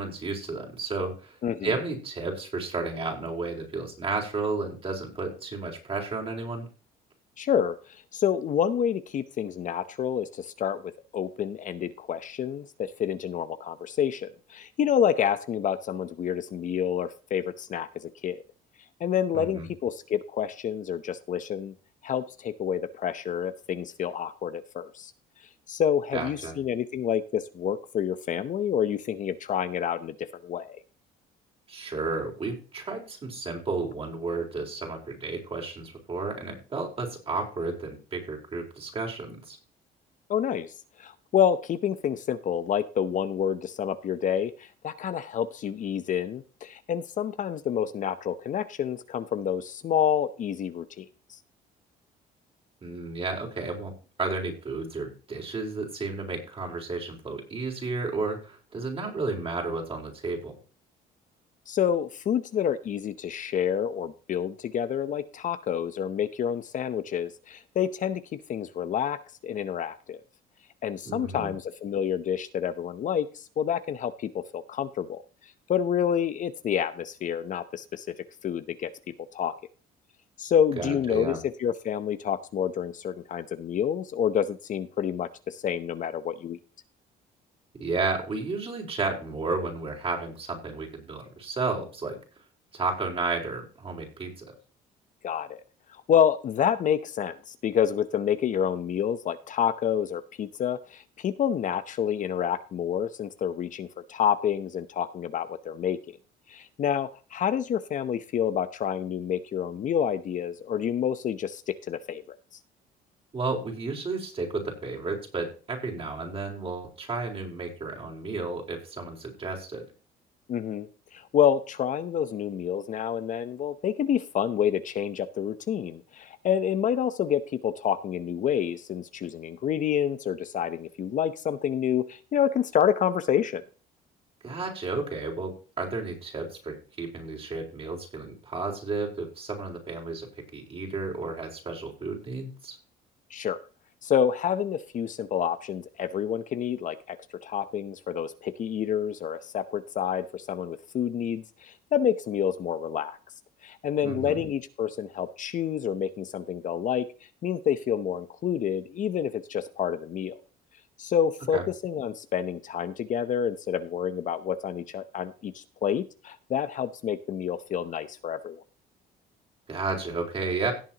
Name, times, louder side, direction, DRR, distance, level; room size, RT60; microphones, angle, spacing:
voice 1, 0.0-1.4 1.6-6.7 19.3-19.7 26.1-26.6 31.7-39.6 52.8-53.9 54.2-60.6 71.1-71.5 80.8-81.4 87.8-92.2 92.7-94.5 113.3-119.8 134.4-135.5 135.8-140.3 140.5-142.8 154.0-154.4 161.5-161.6 169.7-170.7, right 3 dB, 35° right, 0 dB, 4.2 m, -32 dB
voice 2, 1.4-1.8 7.4-18.4 19.0-21.7 22.0-25.1 25.7-30.8 40.3-40.7 41.0-51.0 61.7-69.2 69.4-70.2 70.8-75.2 75.7-78.1 78.4-78.9 79.3-79.5 80.4-86.6 95.2-95.6 95.9-106.2 106.5-112.4 120.5-133.6 143.3-143.6 144.0-147.2 147.4-153.2 153.6-157.1 157.4-160.4 161.0-168.6, left 9 dB, 50° left, 12 dB, 0.7 m, -28 dB
17.0 x 7.6 x 2.9 m, 0.36 s
cardioid pair, 110°, 17 cm